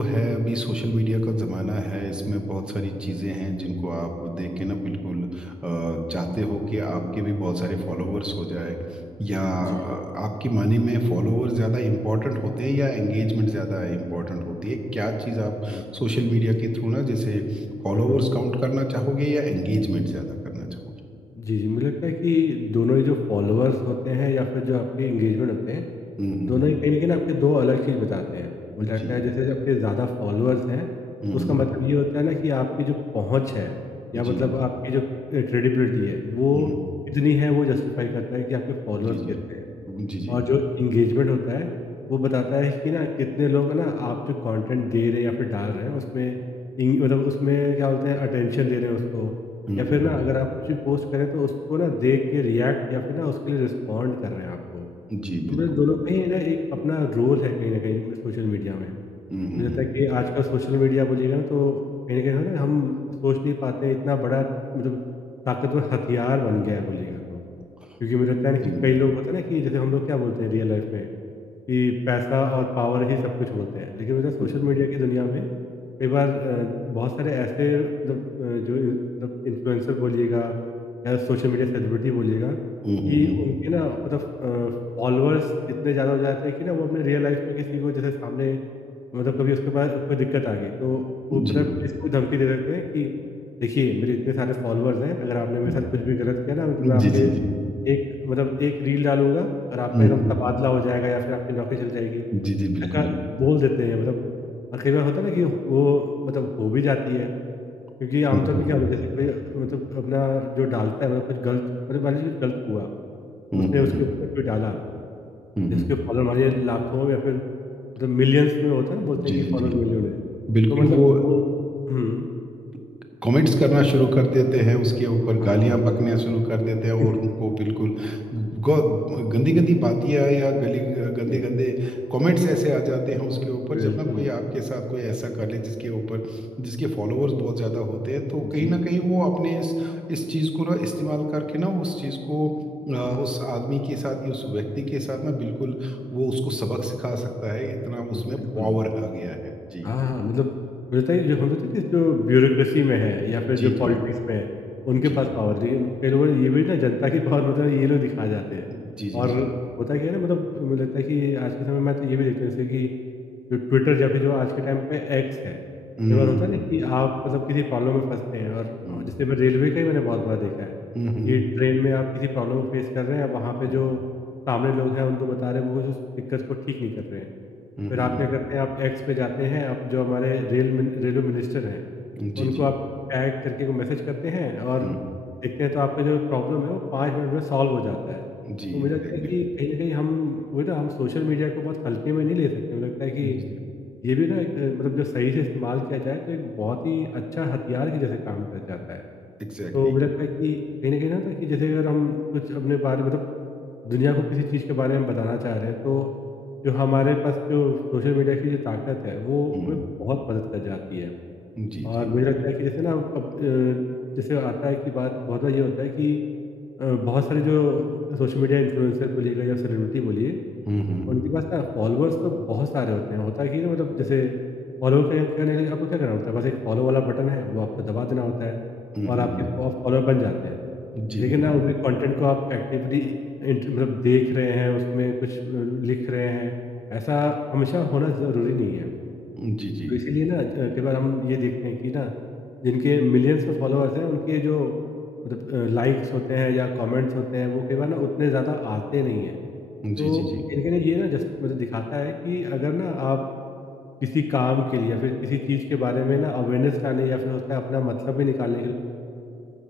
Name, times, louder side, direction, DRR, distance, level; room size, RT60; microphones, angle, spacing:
voice 1, 0.0-8.8 9.2-20.9 26.2-26.5 28.8-29.1 31.2-31.6 34.1-34.4 36.5-36.7 38.9-39.3 39.9-40.4 49.7-50.1 55.1-55.8 59.3-59.8 68.6-68.8 82.8-83.4 91.3-91.7 95.6-95.8 96.8-97.6 99.9-100.2 102.3-103.1 108.3-108.7 113.5-114.0 115.6-115.9 119.1-119.7 120.5-121.2 123.2-142.5 142.9-149.9 153.4-153.9 154.9-155.2 158.7-159.4 166.0-166.4 168.8-169.0 170.9-171.4 173.6-173.8 177.8-178.2 182.2-182.7 184.8-185.0 188.4-189.3 193.2-193.5 199.4-199.9 209.5-209.8 211.6-211.9 220.7-221.0 228.9-229.5 230.9-231.4 239.4-240.0 249.8-250.4, equal, 10° right, 3 dB, 0.8 m, -24 dB
voice 2, 21.3-25.8 26.5-28.5 28.8-30.9 31.3-33.7 34.1-35.0 35.3-36.7 37.1-39.6 40.3-41.7 42.1-46.4 46.8-49.3 49.8-54.9 55.5-58.9 59.6-61.8 62.1-64.5 64.7-65.0 65.5-67.4 68.0-71.1 71.7-75.5 76.0-80.5 81.0-82.6 83.1-88.6 89.1-91.0 91.3-91.7 92.0-93.1 93.6-97.3 97.9-102.2 102.9-104.2 104.7-107.3 108.0-111.6 111.9-112.9 113.5-114.1 114.4-114.8 115.7-117.4 118.0-120.2 120.7-121.4 121.9-122.3 125.4-125.8 127.0-127.2 131.2-131.4 133.7-134.3 138.4-138.8 142.9-143.2 148.1-148.8 149.8-150.5 150.9-154.5 154.9-158.7 159.1-162.9 163.5-165.6 166.1-170.7 171.2-174.0 174.5-176.0 176.3-177.3 177.9-181.8 182.4-182.8 183.1-184.9 185.4-188.2 188.7-193.4 194.0-199.0 199.7-203.2 203.8-206.1 206.6-211.1 211.8-213.8 214.2-216.2 216.8-217.8 218.1-220.4 221.1-224.3 224.8-228.6 229.1-229.3 229.6-230.6 231.2-233.1 233.4-236.5 236.9-238.9 239.9-242.1 242.6-244.7 245.2-249.4 250.0-250.2 250.5-253.2 254.0-258.7, left 5 dB, 30° left, 5 dB, 0.4 m, -23 dB
13.0 x 4.9 x 7.7 m, 2.7 s
cardioid pair, 180°, 11 cm